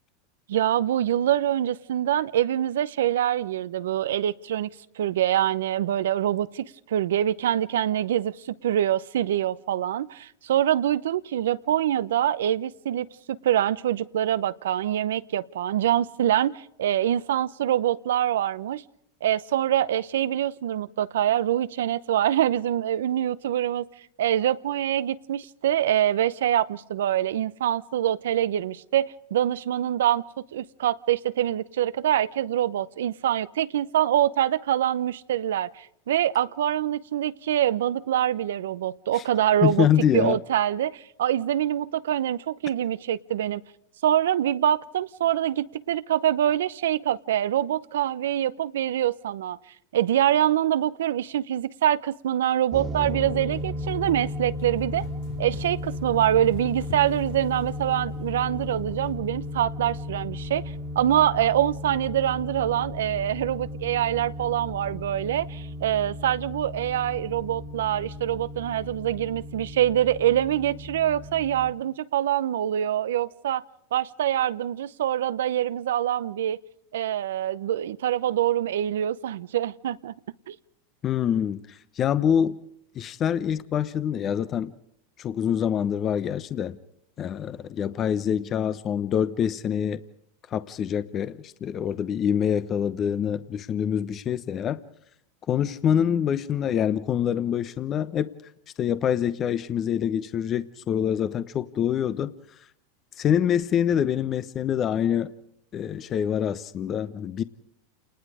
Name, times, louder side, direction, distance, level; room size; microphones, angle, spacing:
voice 1, 0.5-4.7 5.0-18.8 19.2-23.9 24.2-39.9 40.1-43.6 44.0-49.6 49.9-55.0 55.4-60.6 61.0-73.6 73.9-76.6 76.9-80.1 80.5-80.6, right 11 dB, 80° right, 0.7 m, -25 dB
voice 2, 39.6-40.4 81.0-82.6 82.9-84.7 85.2-86.8 87.2-90.0 90.5-94.8 95.5-98.3 98.8-102.3 103.2-105.3 105.7-107.4, left 9 dB, 35° left, 1.0 m, -25 dB
sound 1, 52.7-71.7, left 1 dB, 30° right, 1.9 m, -35 dB
sound 2, 52.8-58.1 59.0-59.3, left 6 dB, 75° left, 3.2 m, -45 dB
29.5 x 20.0 x 5.0 m
hypercardioid pair, 105°, 0 cm